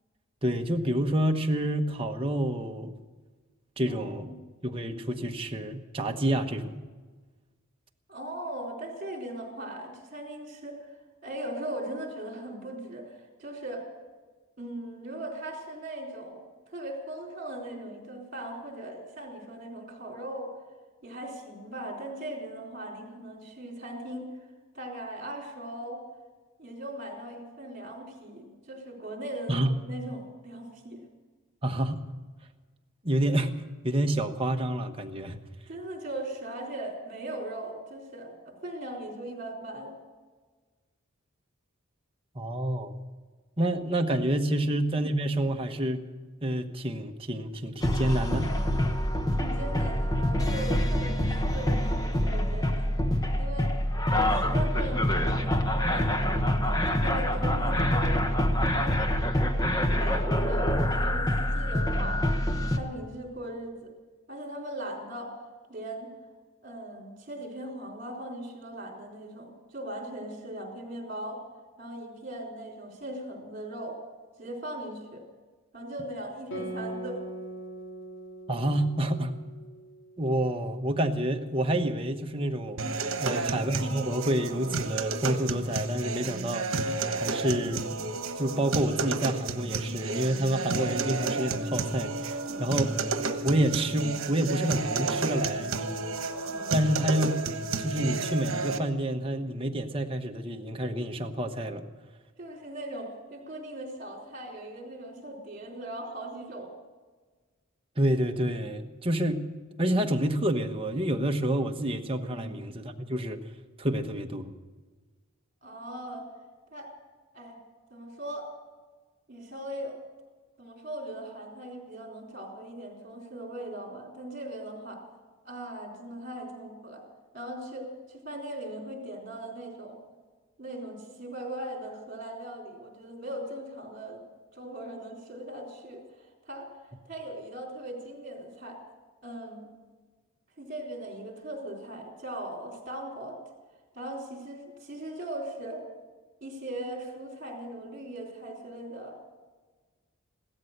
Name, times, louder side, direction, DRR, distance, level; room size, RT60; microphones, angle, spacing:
voice 1, 0.4-2.9 3.8-4.3 4.6-6.8 29.5-29.7 31.6-32.0 33.0-33.5 33.8-35.4 42.3-43.0 43.6-46.0 46.4-48.5 78.5-79.3 80.2-82.8 83.2-86.8 87.2-87.8 88.4-92.9 93.4-95.8 96.7-97.4 97.8-101.8 108.0-109.4 109.8-113.4 113.8-114.5, right 1 dB, 25° right, 3 dB, 1.1 m, -28 dB
voice 2, 3.9-4.3 8.1-10.8 11.2-13.9 14.6-16.4 16.7-20.5 21.0-24.3 24.7-26.0 26.6-31.0 35.7-39.9 44.5-44.7 49.4-52.9 53.4-53.7 54.1-56.2 56.6-59.0 60.0-62.3 62.7-63.9 64.3-65.4 65.7-66.1 66.6-71.4 71.8-74.0 74.4-75.2 75.7-77.2 83.2-83.5 92.5-92.9 102.4-106.7 112.3-112.6 115.6-116.3 116.7-116.9 117.3-117.6 117.9-118.5 119.3-120.0 120.6-125.0 125.4-127.1 127.3-130.0 130.6-134.2 134.5-136.7 137.1-138.8 139.2-139.7 140.6-143.4 143.9-145.8 146.4-149.2, right 1 dB, 40° right, 1 dB, 4.0 m, -39 dB
sound 1, 47.8-62.8, left 1 dB, 15° left, 1.1 m, -26 dB
Guitar, 76.5-81.4, right 1 dB, 60° left, 2.3 m, -42 dB
sound 2, 82.8-98.8, right 3 dB, 70° right, 1.3 m, -31 dB
16.5 x 13.0 x 6.6 m, 1.4 s
head